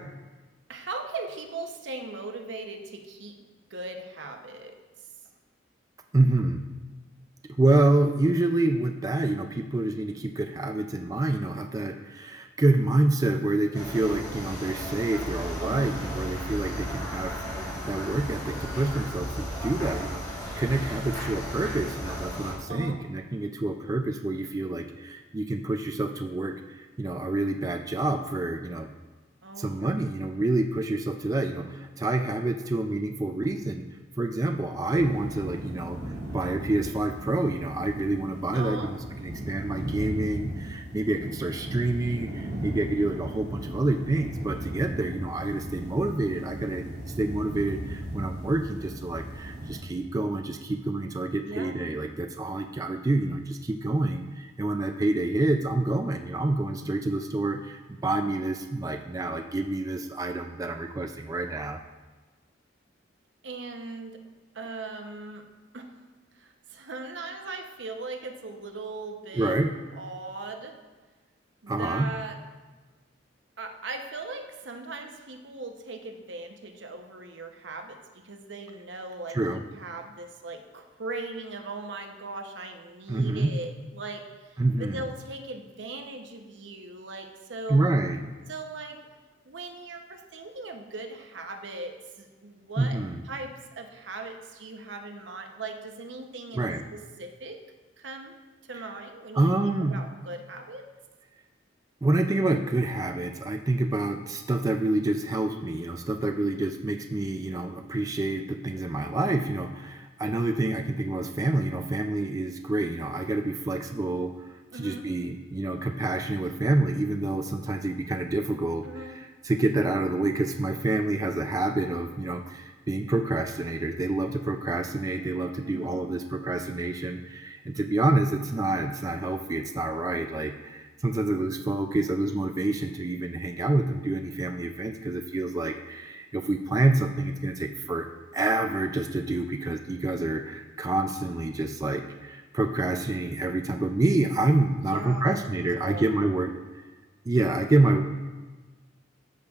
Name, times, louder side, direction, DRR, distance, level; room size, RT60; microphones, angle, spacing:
voice 1, 0.7-3.4 3.7-4.8 15.6-15.9 22.7-23.0 29.4-29.9 38.5-38.9 51.4-51.7 63.4-64.2 64.5-65.5 65.7-65.9 66.4-69.6 70.0-70.8 71.6-72.4 73.6-84.2 84.8-87.9 88.5-89.0 89.4-93.0 93.3-97.6 98.0-98.4 98.7-100.9 114.7-115.0 118.8-119.2 125.6-126.0 144.9-145.4 145.8-146.0, right 3 dB, 75° right, 5 dB, 0.8 m, -39 dB
voice 2, 6.1-6.6 7.5-17.3 17.6-28.9 29.6-33.9 34.2-46.8 47.2-61.8 69.3-69.7 71.7-72.1 79.3-79.6 83.1-83.6 84.6-85.0 87.7-88.3 92.8-93.2 96.5-96.8 98.7-98.8 99.4-100.0 102.0-114.3 114.7-138.1 138.3-146.8 147.3-148.0, right 2 dB, 20° right, 5 dB, 0.3 m, -27 dB
sound 1, 13.7-22.5, equal, 20° left, 1.4 m, -35 dB
sound 2, 35.0-49.8, right 1 dB, 55° right, 2.6 m, -37 dB
13.5 x 6.7 x 2.4 m, 1.3 s
head